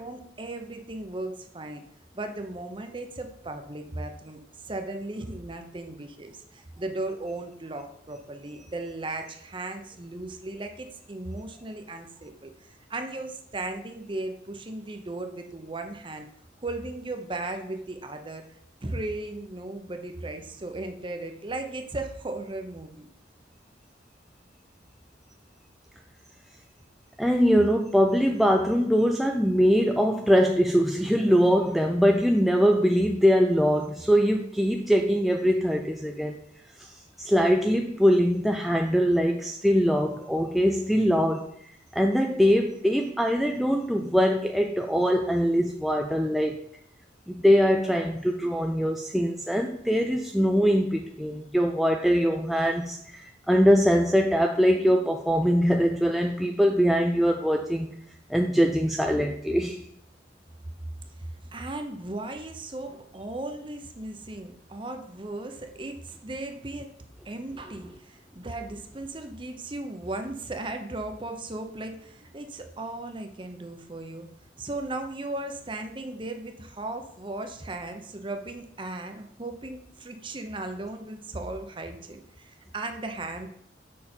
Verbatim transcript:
home, everything works fine. But the moment it's a public bathroom, suddenly nothing behaves. The door won't lock properly, the latch hangs loosely like it's emotionally unstable, and you're standing there pushing the door with one hand, holding your bag with the other, praying nobody tries to enter it like it's a horror movie. And you know, public bathroom doors are made of trust issues. You lock them, but you never believe they are locked. So you keep checking every thirty seconds, slightly pulling the handle like still locked, okay, still locked. And the tape, tape either don't work at all unless water like they are trying to drown your sins, and there is no in between. You water your hands under sensor tap like you're performing a ritual, and people behind you are watching and judging silently. And why is soap always missing? Or worse, it's there bit empty. The dispenser gives you one sad drop of soap, like it's all I can do for you. So now you are standing there with half washed hands, rubbing and hoping friction alone will solve hygiene. And the hand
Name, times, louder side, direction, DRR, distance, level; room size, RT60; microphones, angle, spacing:
voice 1, 0.0-1.8 2.1-12.5 12.9-16.2 16.6-18.4 18.8-23.1 61.4-66.9 67.2-74.3 74.6-83.5, right 2 dB, 25° right, 6 dB, 0.7 m, -36 dB
voice 2, 27.2-36.4 36.8-36.9 37.2-46.6 47.3-57.9 58.3-59.8, equal, ahead, 2 dB, 0.3 m, -22 dB
6.5 x 5.4 x 4.4 m, 0.70 s
head